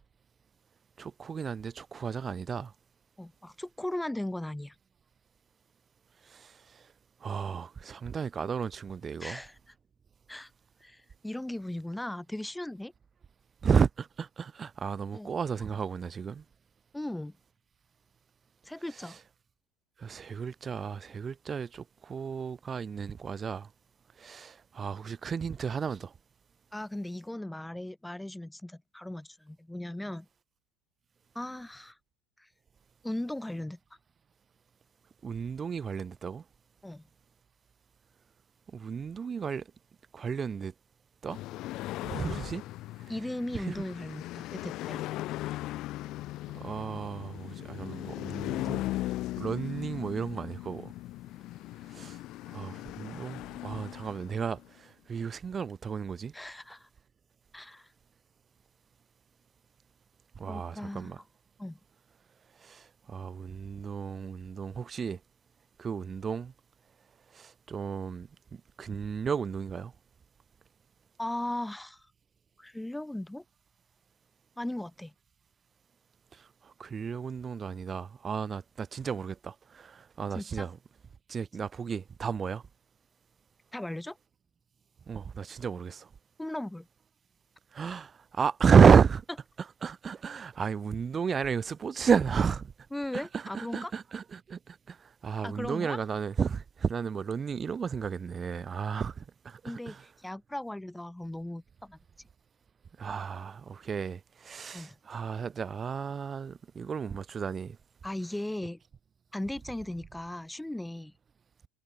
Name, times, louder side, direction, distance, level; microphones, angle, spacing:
voice 1, 1.0-2.7 6.3-6.8 7.2-9.4 13.6-16.4 19.0-19.1 20.0-23.7 24.2-26.1 35.2-36.4 38.7-39.6 40.1-40.7 41.2-41.4 42.0-42.6 43.5-43.8 46.5-50.9 51.9-52.2 52.5-56.3 60.4-61.2 62.6-65.2 65.8-66.5 67.3-69.9 76.3-80.8 81.3-82.6 85.1-86.1 87.7-89.2 89.8-92.7 93.1-100.0 103.0-107.8, right 6 dB, 25° right, 2.0 m, -31 dB
voice 2, 3.2-4.7 9.2-9.6 10.3-10.5 10.8-12.9 15.1-15.4 16.9-17.3 18.6-19.2 26.7-30.3 31.3-32.0 33.0-33.8 36.8-37.0 43.1-45.0 56.3-56.9 57.5-57.9 60.5-61.2 61.6-61.8 71.2-72.0 72.6-73.4 74.6-75.1 80.3-80.7 83.7-84.2 86.4-86.9 92.9-93.9 95.4-96.0 99.6-102.0 104.7-105.0 108.0-108.8 109.3-111.1, left 1 dB, 5° left, 4.1 m, -37 dB
sound 1, 41.3-54.7, left 16 dB, 45° left, 1.0 m, -38 dB
figure-of-eight pair, 80°, 0 cm